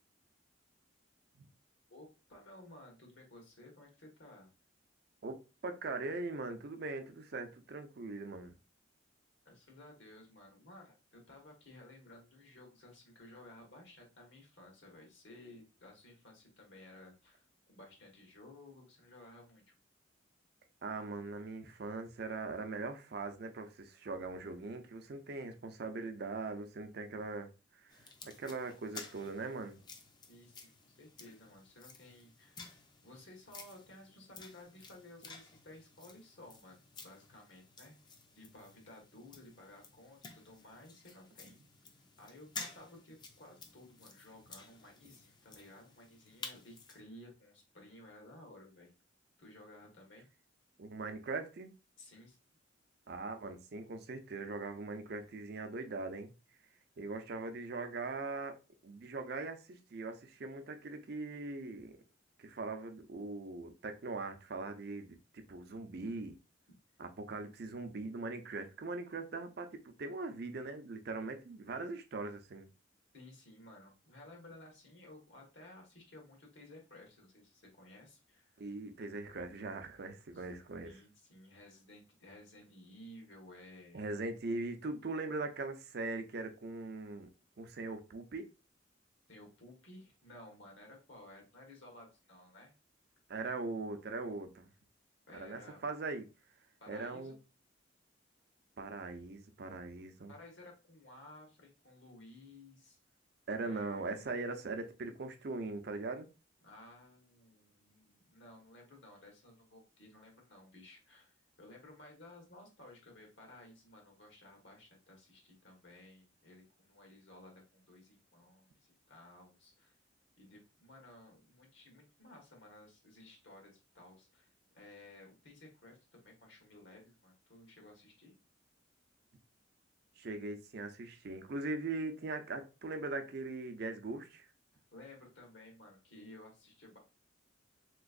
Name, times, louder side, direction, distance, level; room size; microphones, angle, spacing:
voice 1, 1.9-4.5 9.4-19.8 30.3-32.8 33.0-41.6 42.2-48.9 49.4-50.3 52.0-52.4 66.7-66.8 73.1-78.7 80.3-80.5 80.8-84.1 89.3-92.7 95.3-95.8 96.8-97.4 100.3-103.0 103.6-104.2 106.6-120.0 120.4-128.3 134.9-137.0, left 1 dB, 70° left, 1.3 m, -56 dB
voice 2, 5.2-8.5 20.8-27.5 27.8-29.8 50.8-51.7 53.1-56.3 57.0-58.6 58.8-62.0 62.4-65.2 65.5-66.4 67.0-72.7 78.6-80.9 83.9-87.3 87.6-88.5 93.3-94.7 95.3-96.2 96.9-97.3 98.8-100.3 103.5-106.3 130.2-134.5, right 3 dB, 55° right, 0.5 m, -41 dB
sound 1, 27.9-47.0, left 4 dB, 25° left, 0.4 m, -53 dB
3.4 x 3.0 x 2.4 m
head